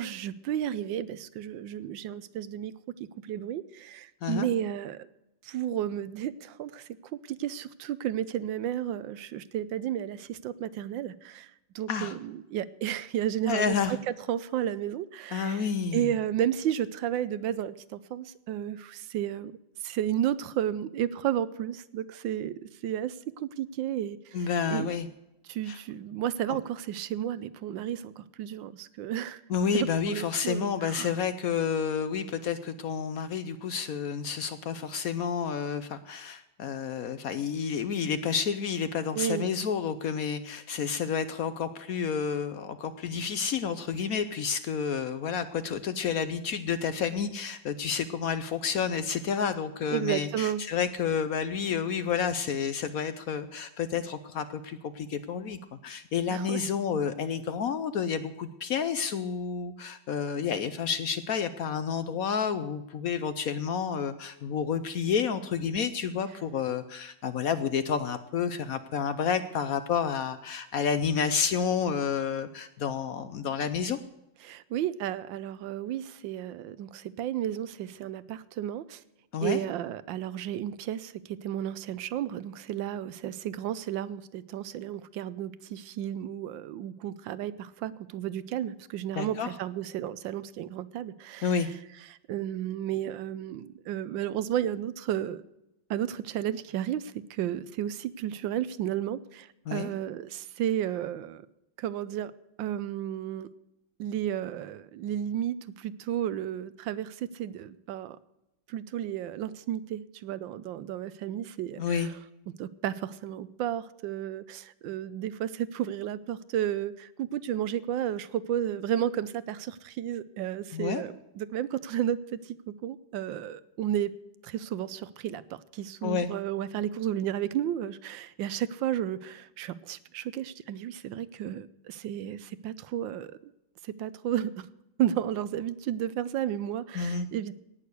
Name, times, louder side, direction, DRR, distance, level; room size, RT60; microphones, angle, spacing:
voice 1, 0.0-2.7 3.2-5.1 5.4-6.9 7.3-15.7 15.9-19.5 19.8-25.0 25.5-29.4 29.7-31.1 39.1-39.5 49.9-50.6 56.3-56.6 74.4-79.0 79.4-91.7 92.1-95.4 95.9-101.5 101.8-102.3 102.6-103.5 104.0-108.2 108.7-112.1 112.6-124.1 124.4-133.4 133.8-134.7 135.0-137.5, right 11 dB, 85° right, 16 dB, 1.4 m, -32 dB
voice 2, 13.5-14.0 15.3-16.1 24.3-25.1 25.7-25.8 26.5-26.6 29.5-74.0 79.3-79.6 89.2-89.5 91.4-91.7 99.7-99.9 111.8-112.1 120.7-121.0 126.0-126.3 136.9-137.3, left 6 dB, 65° left, 11 dB, 0.9 m, -30 dB
18.0 x 6.6 x 8.2 m, 0.88 s
omnidirectional pair, 2.0 m